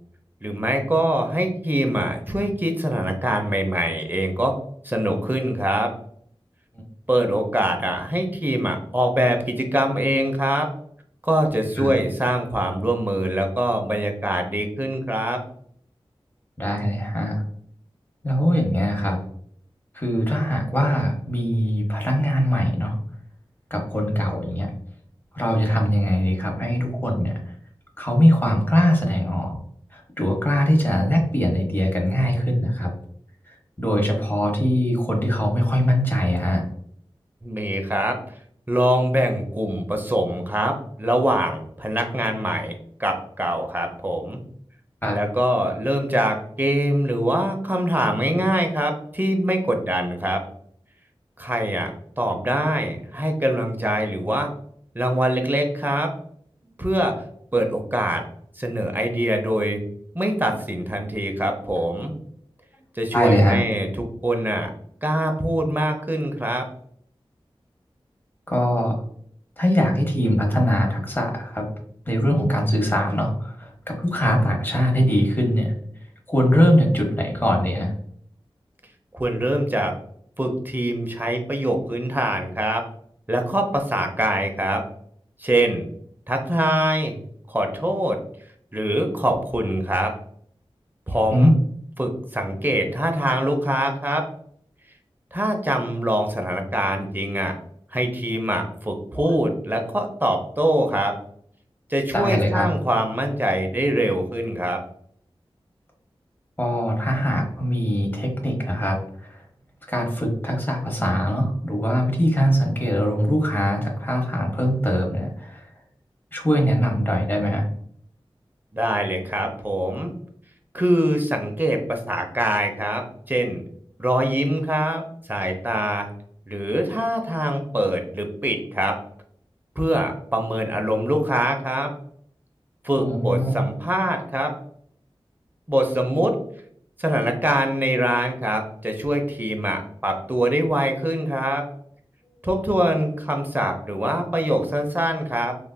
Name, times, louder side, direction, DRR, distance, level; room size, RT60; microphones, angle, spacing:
voice 1, 0.4-4.5 4.8-5.9 7.1-10.7 11.2-15.4 37.4-38.2 38.7-44.4 45.1-50.4 51.4-54.5 54.9-56.1 56.8-57.2 57.5-58.3 58.6-59.8 60.1-62.1 62.9-64.7 65.0-66.7 79.1-80.0 80.4-82.8 83.3-84.8 85.4-85.9 86.3-87.2 87.5-88.2 88.7-90.1 91.1-91.5 92.0-94.2 95.3-97.5 97.9-101.2 101.9-104.8 118.7-120.1 120.7-123.6 124.0-125.0 125.3-126.1 126.5-129.0 129.8-131.9 132.8-134.5 135.7-136.4 137.0-141.6 142.4-145.5, right 1 dB, 20° right, 4 dB, 0.6 m, -23 dB
voice 2, 16.6-17.4 18.2-19.2 19.9-23.0 23.7-24.7 25.3-27.3 28.0-29.6 29.9-32.9 33.5-36.6 45.0-45.2 63.1-63.6 68.5-68.9 69.6-71.7 72.1-75.7 76.3-77.9 91.3-91.5 99.2-99.3 102.1-102.7 106.6-109.4 109.9-115.7 116.3-117.6 133.0-133.7, equal, 20° left, 1 dB, 0.9 m, -22 dB
3.3 x 2.5 x 2.2 m, 0.63 s
wide cardioid pair, 40°, 10 cm